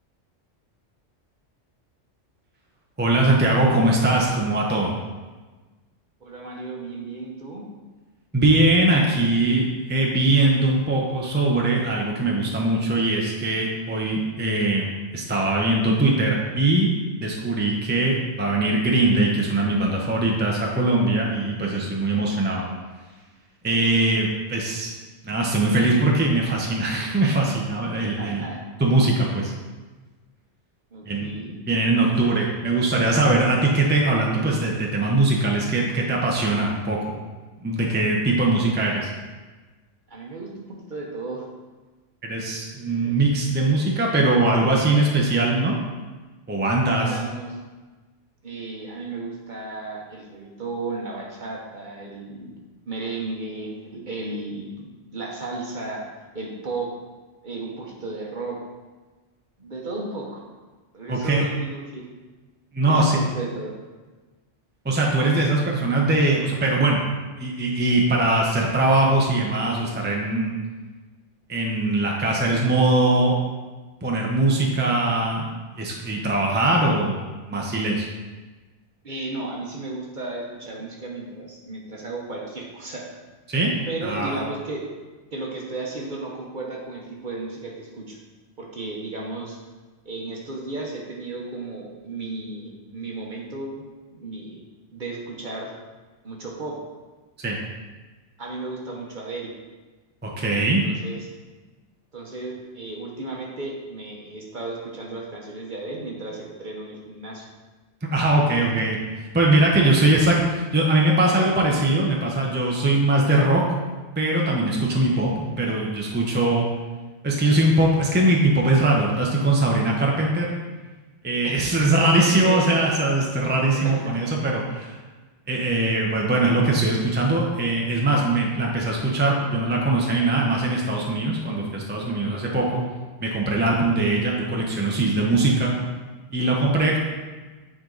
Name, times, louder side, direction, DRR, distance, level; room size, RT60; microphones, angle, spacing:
voice 1, 3.0-4.9 8.3-14.9 15.1-22.7 23.6-24.9 25.2-28.4 28.8-29.5 31.1-37.0 37.6-39.1 42.2-45.8 46.5-47.1 61.1-61.5 62.7-63.2 64.8-67.0 67.4-70.5 71.5-73.4 74.0-77.2 77.5-78.1 83.5-83.7 84.0-84.3 97.4-97.6 100.2-100.8 108.0-110.4 110.7-113.6 114.2-116.7 117.2-120.5 121.2-125.0 125.5-132.8 133.2-135.7 136.3-137.0, right 2 dB, 10° right, -1 dB, 0.7 m, -21 dB
voice 2, 6.2-7.6 27.9-28.6 30.9-31.6 40.1-41.5 42.9-43.1 46.9-47.6 48.4-52.5 52.9-56.1 56.3-56.9 57.4-58.6 59.6-60.4 60.9-62.1 62.8-63.7 79.0-83.1 83.9-84.9 85.3-88.2 88.6-89.6 90.0-93.8 94.1-94.6 94.9-95.7 96.2-96.8 98.4-99.5 100.8-101.3 102.1-107.5 110.0-110.1 121.4-121.6 121.9-122.6 123.7-124.2, right 3 dB, 45° right, -1 dB, 1.1 m, -34 dB
9.3 x 3.9 x 3.9 m, 1.3 s
omnidirectional pair, 1.2 m